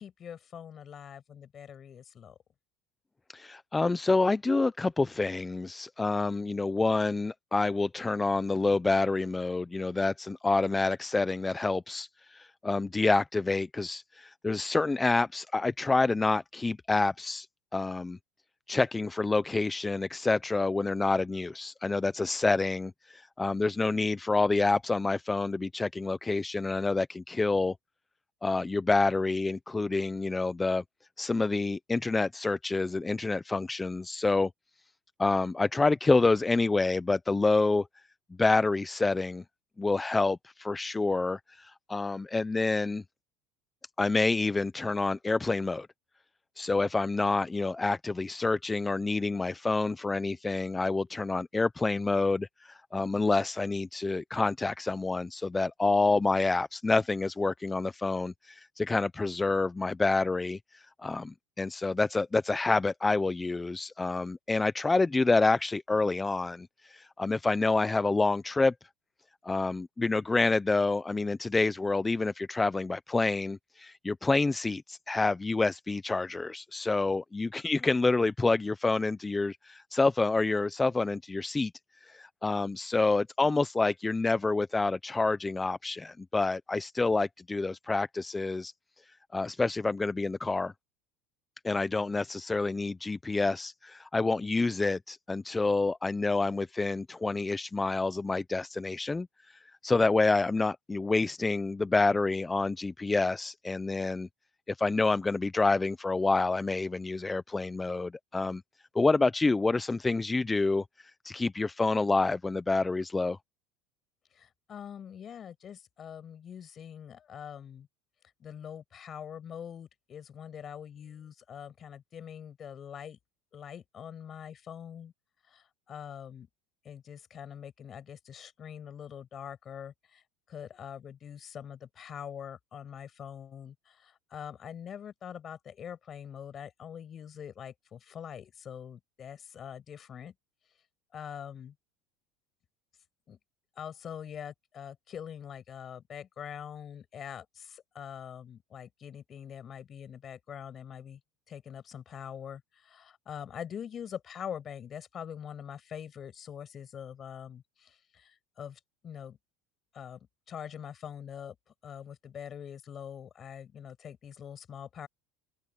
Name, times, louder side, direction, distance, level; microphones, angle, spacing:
voice 1, 0.0-2.4 114.3-117.9 118.4-123.2 123.5-125.1 125.5-126.5 126.8-130.2 130.5-140.3 141.1-141.7 143.3-143.4 143.8-151.2 151.5-159.4 159.9-160.2 160.5-161.5 161.8-165.1, left 8 dB, 30° left, 6.2 m, -44 dB
voice 2, 3.3-17.5 17.7-18.2 18.7-27.7 28.4-30.8 31.2-34.5 35.2-37.9 38.4-39.4 39.8-43.0 44.0-45.9 46.6-60.6 61.0-68.7 69.4-81.7 82.1-88.7 89.3-90.7 91.6-99.3 99.8-104.3 104.8-108.6 108.9-110.8 111.2-113.4, left 3 dB, 10° left, 0.6 m, -28 dB
supercardioid pair, 135°, 0 cm